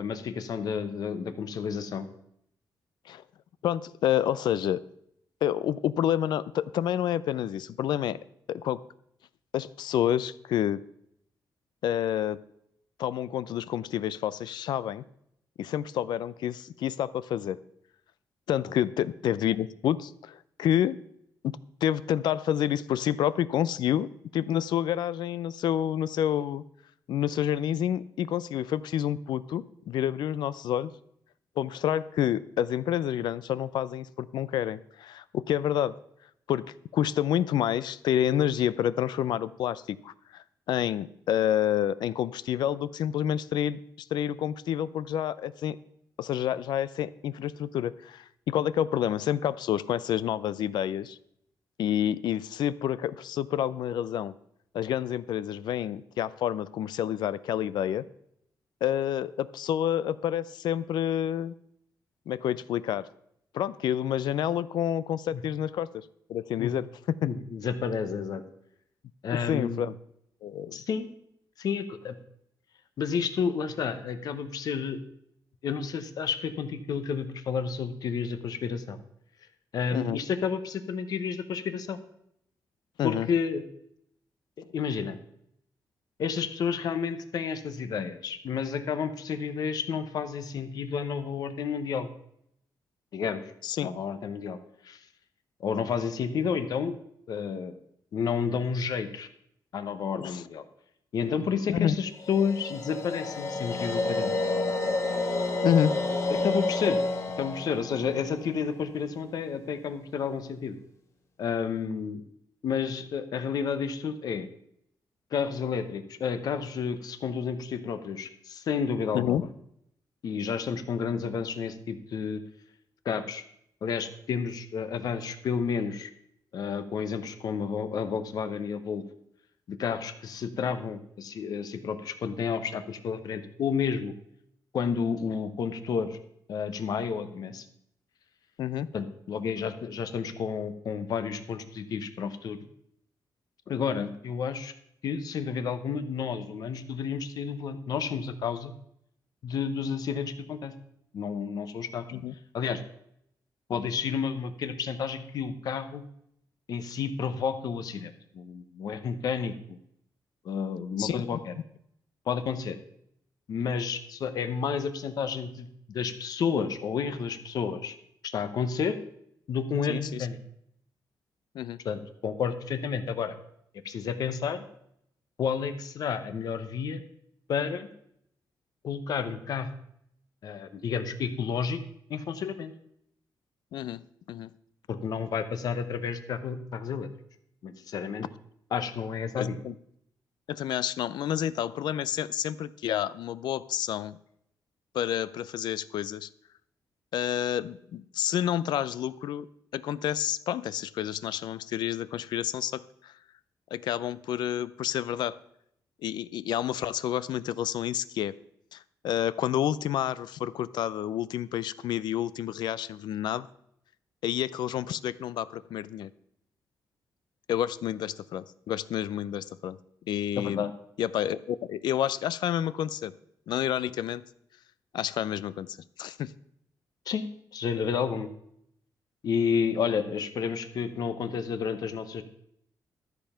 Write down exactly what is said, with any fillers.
a massificação da, da, da comercialização. Pronto, uh, ou seja, o, o problema não, também não é apenas isso. O problema é as pessoas que uh, tomam conta dos combustíveis fósseis sabem e sempre souberam que isso, que isso dá para fazer. Tanto que te, teve de vir a disputa que teve de tentar fazer isso por si próprio e conseguiu, tipo na sua garagem, no seu, no seu, no seu jardinzinho, e conseguiu. E foi preciso um puto vir abrir os nossos olhos para mostrar que as empresas grandes só não fazem isso porque não querem. O que é verdade, porque custa muito mais ter a energia para transformar o plástico em, uh, em combustível do que simplesmente extrair, extrair o combustível, porque já é sem, ou seja, já, já é sem infraestrutura. E qual é que é o problema? Sempre que há pessoas com essas novas ideias, e, e se, por, se por alguma razão as grandes empresas veem que há forma de comercializar aquela ideia, uh, a pessoa aparece sempre, como é que eu ia te explicar? Pronto, caiu de uma janela com, com sete tiros nas costas, por assim dizer. Desaparece, exato. Um, sim, pronto. Sim, sim. Mas isto, lá está, acaba por ser... Eu não sei se... Acho que foi contigo que eu acabei por falar sobre teorias da conspiração. Um, uhum. Isto acaba por ser também teorias da conspiração. Porque, uhum. imagina, estas pessoas realmente têm estas ideias, mas acabam por ser ideias que não fazem sentido à nova ordem mundial. Digamos, Sim. nova ordem mundial. Ou não fazem sentido, ou então uh, não dão um jeito à nova ordem mundial. E então por isso é que estas pessoas desaparecem sem motivo aparente. Uhum. Acaba por ser, acaba por ser. Ou seja, essa teoria da conspiração até, até acaba por ter algum sentido. Um, mas a realidade disto tudo é carros elétricos, uh, carros que se conduzem por si próprios, sem dúvida alguma. Uhum. E já estamos com grandes avanços nesse tipo de carros. Aliás, temos uh, avanços, pelo menos, uh, com exemplos como a Volkswagen e a Volvo, de carros que se travam a si, a si próprios quando têm obstáculos pela frente, ou mesmo quando o, o condutor uh, desmaia ou adormece. Uhum. Portanto, logo aí já, já estamos com, com vários pontos positivos para o futuro. Agora, eu acho que, sem dúvida alguma, nós, humanos, deveríamos sair do volante. Nós somos a causa de, dos acidentes que acontecem. Não, não são os carros. Uhum. Aliás, pode existir uma, uma pequena porcentagem que o carro em si provoca o acidente. Um erro mecânico, uma Sim. coisa qualquer. Pode acontecer. Mas é mais a porcentagem de, das pessoas, ou o erro das pessoas, que está a acontecer, do que um erro sim, mecânico. Sim. Uhum. Portanto, concordo perfeitamente. Agora, é preciso é pensar qual é que será a melhor via para colocar um carro, uh, digamos, ecológico em funcionamento. Uhum. Uhum. Porque não vai passar através de carros, carros elétricos. Muito sinceramente, acho que não é essa a via. Eu também acho que não. Mas aí está, o problema é sempre, sempre que há uma boa opção para, para fazer as coisas, uh, se não traz lucro, acontece, pronto, essas coisas que nós chamamos de teorias da conspiração, só que acabam por, uh, por ser verdade. E, e, e há uma frase que eu gosto muito em relação a isso, que é uh, quando a última árvore for cortada, o último peixe comido e o último riacho envenenado, aí é que eles vão perceber que não dá para comer dinheiro. Eu gosto muito desta frase. Gosto mesmo muito desta frase. E, é verdade. E, opa, eu, eu acho, acho que vai mesmo acontecer. Não ironicamente, acho que vai mesmo acontecer. Sim, sem dúvida alguma. E, olha, esperemos que, que não aconteça durante as nossas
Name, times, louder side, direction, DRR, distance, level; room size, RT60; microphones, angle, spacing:
voice 1, 0.0-2.1 18.6-18.7 65.3-65.4 66.6-66.7 67.2-68.4 69.2-69.8 70.7-71.1 71.6-72.1 73.0-75.0 75.6-79.0 79.7-82.0 83.0-83.6 84.7-85.2 86.2-92.1 93.1-93.4 93.8-94.6 94.8-95.0 95.6-96.9 97.3-97.8 98.1-99.3 99.7-100.6 101.1-104.3 106.3-107.0 107.4-110.8 111.4-112.2 112.6-114.5 115.3-119.5 120.2-122.4 123.0-123.4 123.8-126.1 126.5-129.0 129.7-134.1 134.7-136.2 136.5-137.7 138.9-142.6 143.7-144.7 145.0-148.7 149.4-150.7 151.1-152.0 152.5-152.8 153.7-156.0 156.7-159.8 160.4-161.5 162.3-162.8 163.5-168.0 168.2-169.0 169.5-170.4 171.8-173.4 173.8-174.6 175.4-177.0 177.5-177.9 178.8-179.7 180.4-181.8 182.1-182.7 184.9-187.1 187.6-188.3 188.7-189.6 220.4-220.7 227.1-227.2 227.5-228.3 229.2-232.2, left 6 dB, 60° left, 10 dB, 1.0 m, -31 dB
voice 2, 3.6-4.8 5.4-8.2 8.5-8.8 9.5-10.8 11.8-12.4 13.0-15.0 15.6-17.6 18.5-21.0 21.4-26.6 27.1-30.9 31.6-35.9 36.5-36.7 36.9-45.8 46.2-51.2 51.8-54.3 54.7-58.0 58.8-61.5 62.3-63.1 63.5-66.0 66.3-67.3 69.3-69.9 70.4-70.8 79.9-80.2 83.0-83.3 93.6-93.9 100.2-100.4 101.7-101.9 105.6-105.9 119.1-119.4 138.6-138.9 152.1-152.3 161.0-161.2 169.9-170.3 171.5-171.8 183.7-184.0 184.3-184.5 189.4-189.7 190.5-194.2 194.9-196.3 197.1-199.5 199.7-203.1 203.7-205.4 206.0-208.3 208.7-208.8 209.0-213.5 214.2-216.1 217.5-219.8 220.1-220.7 221.0-223.1 223.5-224.3 224.9-226.3, left 10 dB, 90° left, 18 dB, 0.5 m, -29 dB
sound 1, 102.2-109.3, left 2 dB, 40° left, 1.4 m, -30 dB
13.0 x 6.9 x 5.6 m, 0.73 s
wide cardioid pair, 160°, 7 cm